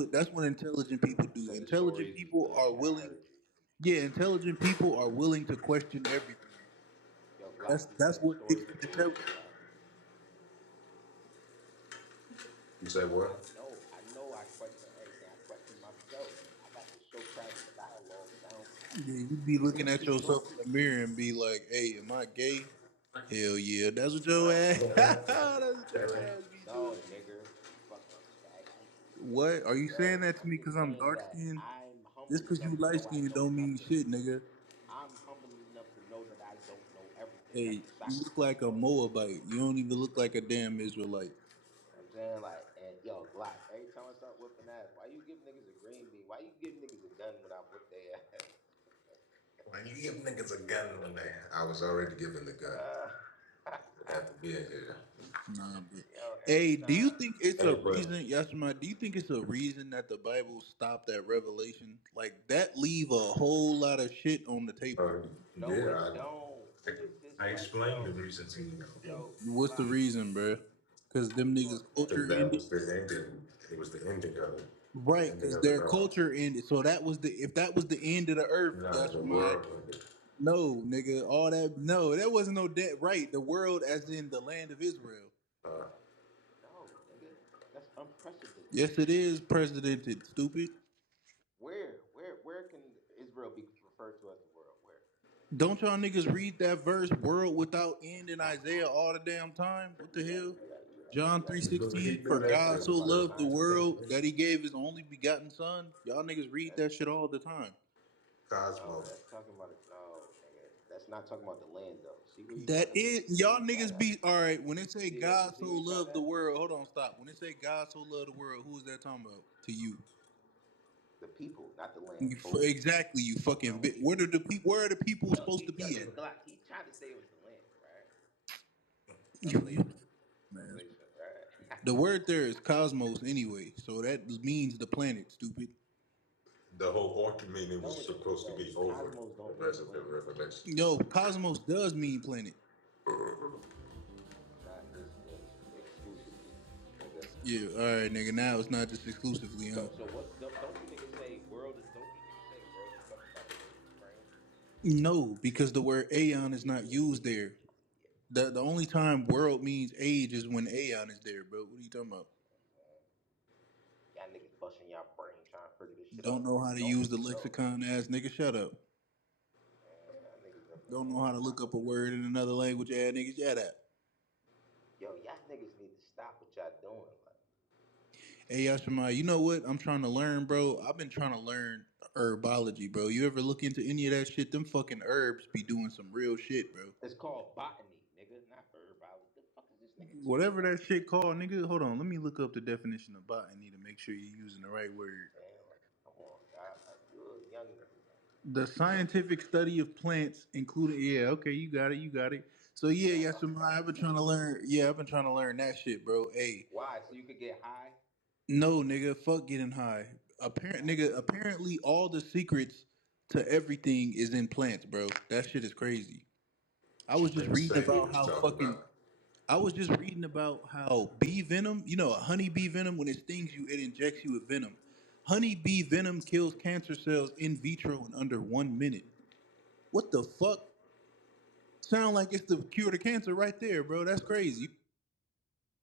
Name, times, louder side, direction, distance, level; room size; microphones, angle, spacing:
voice 1, 0.0-1.9 2.3-3.1 3.8-6.2 7.7-8.3 9.0-9.1 18.9-20.4 20.7-22.7 23.3-26.4 26.7-27.0 29.2-31.6 32.3-34.4 37.5-37.8 38.1-41.3 55.5-56.0 56.5-65.0 69.4-70.6 71.1-72.5 74.9-79.6 80.4-85.3 88.7-90.7 95.5-100.5 101.1-107.7 112.6-119.4 119.7-120.0 122.2-126.0 128.5-128.6 129.4-129.9 130.5-130.8 131.8-135.7 140.7-142.5 147.4-149.8 154.8-157.5 158.3-162.2 166.1-168.7 170.9-173.7 178.2-181.8 182.1-186.9 190.0-195.3 198.4-202.4 202.8-206.6 208.5-212.8 213.3-216.2 217.1-218.7 219.5-224.8 225.3-229.0 229.9-230.6 231.8-234.7, right 3 dB, 45° right, 0.8 m, -32 dB
voice 2, 1.5-3.2 7.4-9.5 13.2-16.3 16.6-19.0 20.2-20.4 24.3-25.8 26.6-27.5 27.9-28.9 29.9-33.9 34.9-38.1 38.4-38.8 41.9-48.5 49.1-49.2 52.6-54.2 56.1-57.2 65.6-66.7 67.0-68.1 69.0-69.4 69.6-69.9 71.3-72.1 86.6-87.4 87.7-88.7 91.6-95.0 98.1-98.8 100.1-101.6 102.3-103.9 106.6-106.8 108.8-113.0 113.4-114.1 115.1-116.2 119.8-119.9 121.2-122.7 123.6-124.1 125.3-128.1 129.4-129.8 130.6-131.8 137.8-138.1 138.4-140.1 144.6-146.6 147.0-147.3 149.7-154.3 156.3-157.5 162.7-163.0 164.1-166.4 166.8-167.0 167.3-167.5 169.8-172.0 175.0-177.2 187.0-189.3 189.7-190.2 190.6-190.7 195.3-195.7 196.1-198.2 198.5-198.6 203.1-204.1 206.7-207.9 210.8-211.4, right 1 dB, ahead, 3.3 m, -50 dB
voice 3, 4.1-4.9 5.5-7.7 8.5-16.5 16.7-17.7 18.1-20.1 20.8-21.3 21.9-22.9 23.1-23.5 24.4-27.1 27.4-29.4 29.9-30.0 32.4-32.5 32.9-33.3 33.8-33.9 34.5-37.3 37.7-38.3 38.9-39.0 39.5-40.0 40.8-42.2 49.7-53.2 54.1-56.0 57.6-58.0 58.9-59.2 59.4-59.5 63.2-63.3 63.7-63.9 65.0-66.2 66.8-69.2 72.1-76.0 78.7-80.5 84.4-84.8 85.6-87.8 88.4-88.5 95.2-95.6 100.0-100.3 100.6-100.7 101.6-103.3 103.7-104.2 105.9-106.1 108.4-109.1 110.2-110.4 117.6-117.7 118.3-119.0 119.2-119.7 120.0-121.1 125.9-126.1 127.6-128.3 129.1-129.4 130.6-130.7 136.5-139.1 139.5-140.8 141.2-141.3 142.7-145.1 145.6-147.1 150.5-150.8 151.1-151.2 152.6-152.7 153.4-154.9 163.9-164.2 169.5-170.6 174.7-175.0 177.8-178.6 196.3-197.0 217.0-218.7 219.2-219.5 223.3-223.5 223.8-224.0 224.6-225.3 228.3-228.4 229.4-230.0 231.0-231.9 234.2-234.4, left 2 dB, 55° left, 4.4 m, -41 dB
sound 1, 143.5-155.1, right 3 dB, 75° right, 1.4 m, -54 dB
19.0 x 15.5 x 4.8 m
head